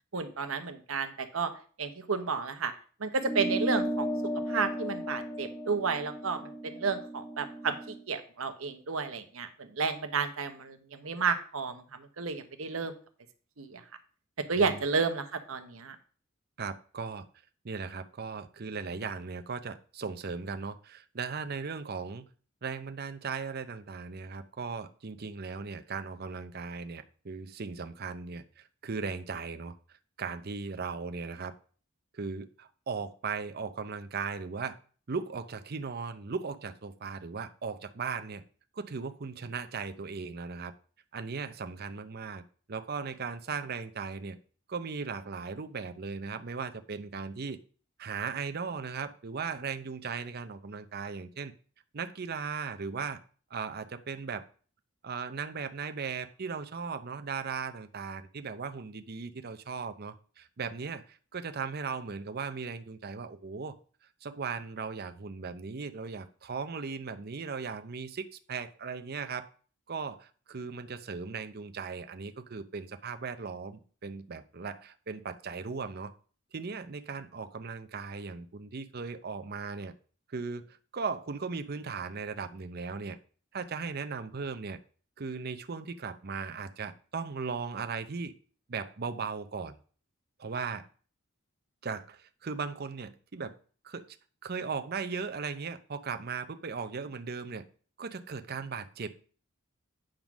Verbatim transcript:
หุ่นตอนนั้นเหมือนกัน แต่ก็อย่างที่คุณบอกแหละค่ะ มันก็จะเป็นในเรื่องของสุขภาพที่มันบาดเจ็บด้วย แล้วก็มันเป็นเรื่องของแบบความขี้เกียจของเราเองด้วย อะไรอย่างเงี้ย เหมือนแรงบันดาลใจมันยังไม่มากพอมั้งคะ มันก็เลยยังไม่ได้เริ่มกลับไปสักทีอะค่ะ แต่ก็อยากจะเริ่มแล้วค่ะตอนเนี้ย ครับ ก็เนี่ยแหละครับ ก็คือหลาย ๆ อย่างเนี่ยก็จะส่งเสริมกันเนาะ แต่ถ้าในเรื่องของแรงบันดาลใจอะไรต่าง ๆ เนี่ยครับ ก็จริง ๆ แล้วเนี่ยการออกกำลังกายเนี่ย คือสิ่งสำคัญเนี่ยคือแรงใจเนาะ การที่เราเนี่ยนะครับ คือออกไปออกกำลังกาย หรือว่าลุกออกจากที่นอน ลุกออกจากโซฟา หรือว่าออกจากบ้านเนี่ย ก็ถือว่าคุณชนะใจตัวเองแล้วนะครับ อันเนี้ยสำคัญมาก ๆ แล้วก็ในการสร้างแรงใจเนี่ย ก็มีหลากหลายรูปแบบเลยนะครับ ไม่ว่าจะเป็นการที่หา idol นะครับ หรือว่าแรงจูงใจในการออกกำลังกาย อย่างเช่น นักกีฬา หรือว่า อ่า อาจจะเป็นแบบ อ่า นางแบบนายแบบที่เราชอบเนาะ ดาราต่าง ๆ ที่แบบว่าหุ่นดี ๆ ที่เราชอบเนาะ แบบเนี้ยก็จะทำให้เราเหมือนกับว่ามีแรงจูงใจว่า โอ้โฮ สักวันเราอยากหุ่นแบบนี้ เราอยากท้องลีนแบบนี้ เราอยากมีซิกซ์แพ็ก อะไรเงี้ยครับ ก็คือมันจะเสริมแรงจูงใจ อันนี้ก็คือเป็นสภาพแวดล้อม เป็นแบบและ เป็นปัจจัยร่วมเนาะ ทีเนี้ยในการออกกำลังกายอย่างคุณที่เคยออกมาเนี่ย คือก็ คุณก็มีพื้นฐานในระดับหนึ่งแล้วเนี่ย ถ้าจะให้แนะนำเพิ่มเนี่ย คือในช่วงที่กลับมาอาจจะต้องลองอะไรที่แบบเบา ๆ ก่อน เพราะว่า จาก คือบางคนเนี่ยที่แบบเคย ช เคยออกได้เยอะ อะไรเงี้ย พอกลับมาปุ๊บไปออกเยอะเหมือนเดิมเนี่ย ก็จะเกิดการบาดเจ็บ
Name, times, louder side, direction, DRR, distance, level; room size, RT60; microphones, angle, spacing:
voice 1, 0.1-1.5 1.8-2.7 3.0-4.1 4.5-12.9 13.6-13.8 14.5-16.0, right 5 dB, 80° right, 8 dB, 1.0 m, -32 dB
sound 1, 3.2-8.0, equal, 5° left, 0.5 m, -35 dB
voice 2, 16.6-17.2 17.6-22.3 22.6-29.7 30.2-31.5 32.1-34.8 35.1-38.4 38.7-40.7 41.1-42.4 42.7-44.4 44.7-47.6 48.0-51.5 51.9-53.2 53.5-54.5 55.0-63.7 64.2-69.5 69.9-76.1 76.5-79.9 80.3-83.2 83.5-84.8 85.2-88.3 88.7-89.7 90.4-90.9 91.8-93.6 93.8-94.2 94.4-97.6 98.0-99.2, right 5 dB, 50° right, 9 dB, 0.6 m, -37 dB
8.8 x 3.8 x 6.0 m, 0.41 s
head